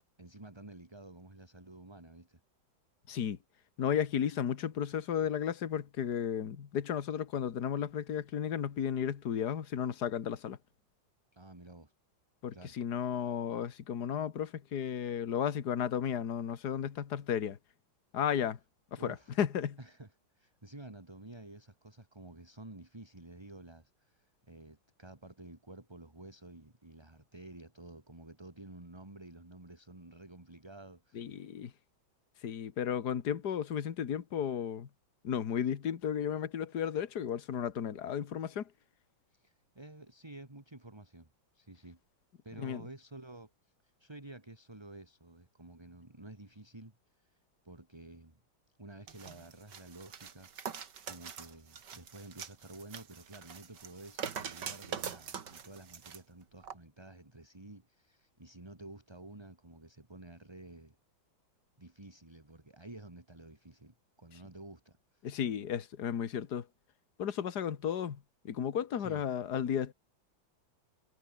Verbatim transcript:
Encima tan delicado como es la salud humana, ¿viste? Sí, no, y agiliza mucho el proceso de la clase porque, de hecho, nosotros cuando tenemos las prácticas clínicas nos piden ir estudiados, si no nos sacan de la sala. Ah, mira vos. Porque Claro. si no, así como no, profe, es que lo básico, anatomía, no, no sé dónde está esta arteria. Ah, ya, afuera. Uf. Encima anatomía y esas cosas como que son difíciles, digo, las eh, cada parte del cuerpo, los huesos y, y las arterias, todo, como que todo tiene un nombre y los nombres son re complicados. Sí, sí, pero con tiempo, suficiente tiempo, no es muy distinto que yo me imagino estudiar derecho, que igual son una tonelada de información. Eh, sí, es mucha información, sí, sí. Y Pero bien, es solo, yo diría que es solo eso, es como que no, no es difícil porque una vez que le agarras la lógica, como que después empieza a estar bueno, pero claro, no te podés olvidar de nada, porque todas las materias están todas conectadas entre sí, y si no te gusta una, como que se pone re difícil, eh, porque ahí es donde está lo difícil, cuando no te gusta. eh, sí, es, es muy cierto. Bueno, eso pasa con todo. ¿Y como cuántas Sí, horas al día?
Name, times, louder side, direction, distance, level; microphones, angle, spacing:
voice 1, 0.2-2.4 5.2-5.3 11.3-11.9 12.5-12.7 19.0-19.4 19.8-31.3 39.3-41.3 41.5-42.0 42.4-48.4 48.7-50.8 51.1-61.0 61.8-65.3 69.0-69.3, right 2 dB, 10° right, 2.5 m, -51 dB
voice 2, 3.1-3.4 3.8-10.6 12.4-17.6 18.1-18.6 19.0-19.8 31.1-31.7 32.4-34.9 35.2-38.7 42.6-42.8 65.2-66.7 67.2-69.9, left 8 dB, 55° left, 2.0 m, -34 dB
sound 1, 49.1-56.2 56.6-56.7, right 7 dB, 55° right, 2.2 m, -43 dB
omnidirectional pair, 2.3 m